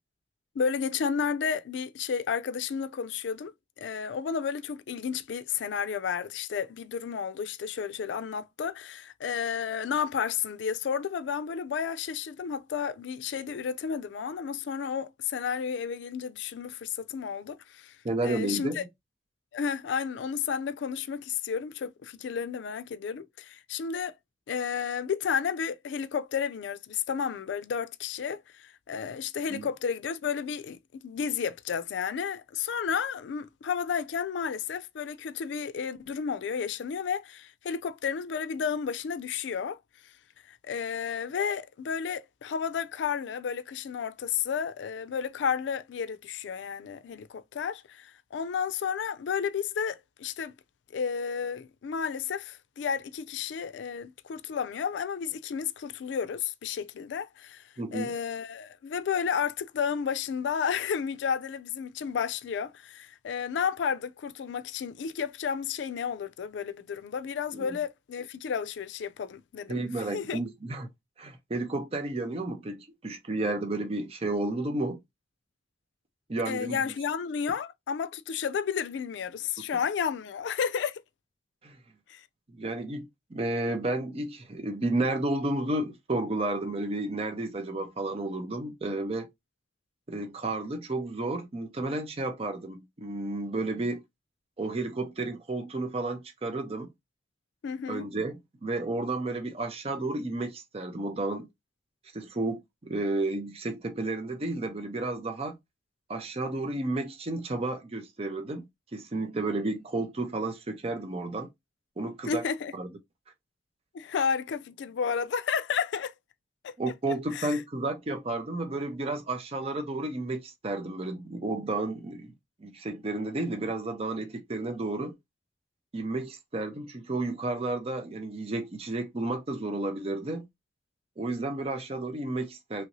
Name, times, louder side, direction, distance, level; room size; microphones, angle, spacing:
voice 1, 0.6-18.0 18.2-18.8 19.5-24.1 24.5-39.8 40.0-40.1 40.5-50.5 50.9-57.6 57.9-70.4 76.4-81.0 82.1-82.3 97.6-98.1 112.3-112.7 113.9-116.1 116.6-116.7 117.1-117.6, left 7 dB, 90° left, 0.4 m, -32 dB
voice 2, 18.0-18.8 29.5-29.6 57.8-58.1 67.5-67.7 69.7-70.9 71.2-75.0 76.3-76.9 81.6-81.8 82.5-89.3 90.1-94.0 94.6-96.9 97.9-101.5 102.1-105.6 106.1-108.7 108.9-111.5 112.0-112.4 112.8-112.9 116.8-122.3 122.6-125.1 125.9-130.5 131.2-132.9, right 2 dB, 35° right, 0.5 m, -32 dB
3.0 x 2.6 x 2.9 m
head